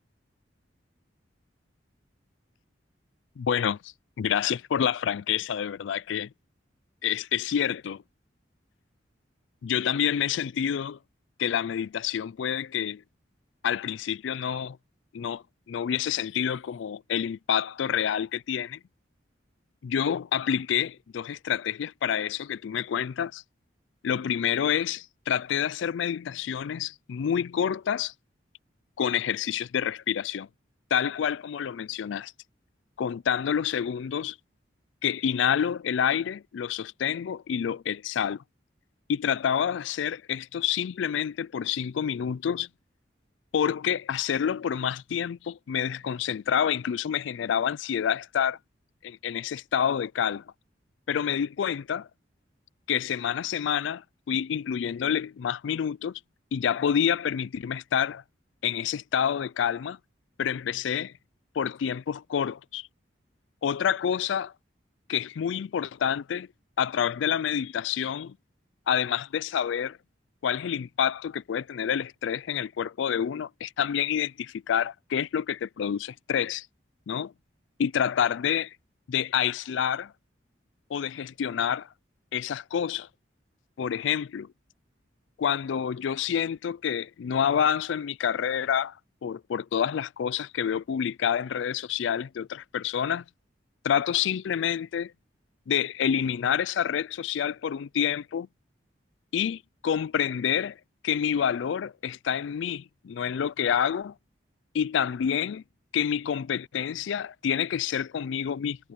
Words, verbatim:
Bueno, gracias por la franqueza, de verdad que es, es cierto. Yo también me he sentido que la meditación puede que al principio no, no, no hubiese sentido como el impacto real que tiene. Yo apliqué dos estrategias para eso que tú me cuentas. Lo primero es, traté de hacer meditaciones muy cortas con ejercicios de respiración, tal cual como lo mencionaste, contando los segundos que inhalo el aire, lo sostengo y lo exhalo. Y trataba de hacer esto simplemente por cinco minutos porque hacerlo por más tiempo me desconcentraba, incluso me generaba ansiedad estar en, en ese estado de calma. Pero me di cuenta que semana a semana fui incluyéndole más minutos y ya podía permitirme estar en ese estado de calma, pero empecé por tiempos cortos. Otra cosa que es muy importante a través de la meditación, además de saber cuál es el impacto que puede tener el estrés en el cuerpo de uno, es también identificar qué es lo que te produce estrés, ¿no? Y tratar de, de aislar o de gestionar esas cosas. Por ejemplo, cuando yo siento que no avanzo en mi carrera por, por todas las cosas que veo publicadas en redes sociales de otras personas, trato simplemente de eliminar esa red social por un tiempo y comprender que mi valor está en mí, no en lo que hago, y también que mi competencia tiene que ser conmigo mismo.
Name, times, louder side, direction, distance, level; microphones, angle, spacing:
voice 1, 3.4-3.8 4.2-6.3 7.0-8.0 9.6-11.0 11.4-13.0 13.6-14.8 15.1-18.8 19.8-23.4 24.0-28.1 29.0-30.5 30.9-32.3 33.0-34.4 35.0-38.4 39.1-42.7 43.5-48.6 49.0-50.4 51.1-52.1 52.9-56.2 56.5-58.2 58.6-60.0 60.4-61.1 61.6-62.9 63.6-64.5 65.1-66.5 66.8-68.4 68.9-70.0 70.4-76.7 77.1-77.3 77.8-78.7 79.1-80.1 80.9-81.9 82.3-83.1 83.8-84.5 85.4-89.0 89.2-93.2 93.8-95.1 95.7-98.5 99.3-100.8 101.0-104.1 104.7-105.6 105.9-108.8, left 8 dB, 80° left, 0.3 m, -28 dB
head